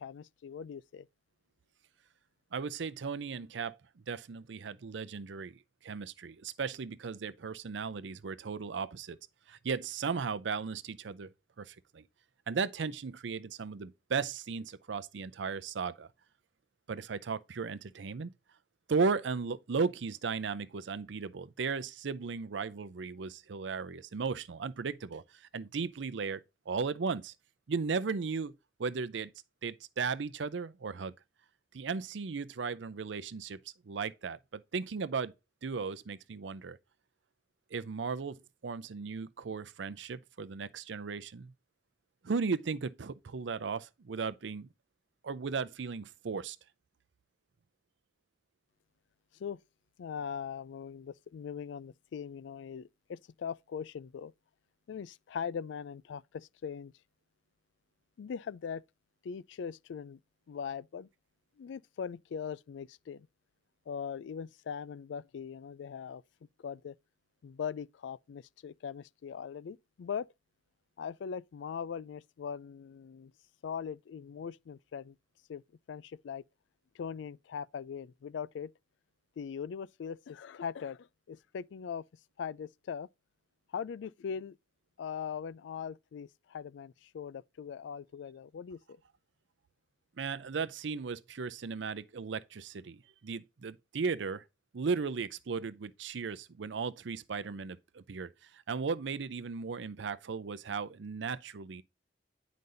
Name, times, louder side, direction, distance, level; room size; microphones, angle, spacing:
voice 1, 0.0-1.1 49.4-49.6 50.0-54.3 54.9-56.9 58.2-58.8 59.2-60.2 60.5-61.1 61.6-63.3 63.9-66.2 66.6-67.0 67.4-70.3 71.0-73.3 73.6-75.2 75.5-75.6 75.9-76.4 76.9-78.7 79.4-82.0 82.4-83.1 83.7-84.6 85.0-88.8, left 7 dB, 75° left, 0.3 m, -40 dB
voice 2, 2.5-3.8 4.1-9.2 9.5-11.3 11.6-12.0 12.5-16.1 16.9-18.3 18.9-27.3 27.7-29.3 29.6-31.1 31.7-33.6 33.9-35.3 35.6-36.8 37.7-41.5 42.2-44.7 45.2-46.6 90.2-94.4 94.7-101.8, right 5 dB, 75° right, 0.5 m, -36 dB
9.4 x 5.1 x 2.6 m
head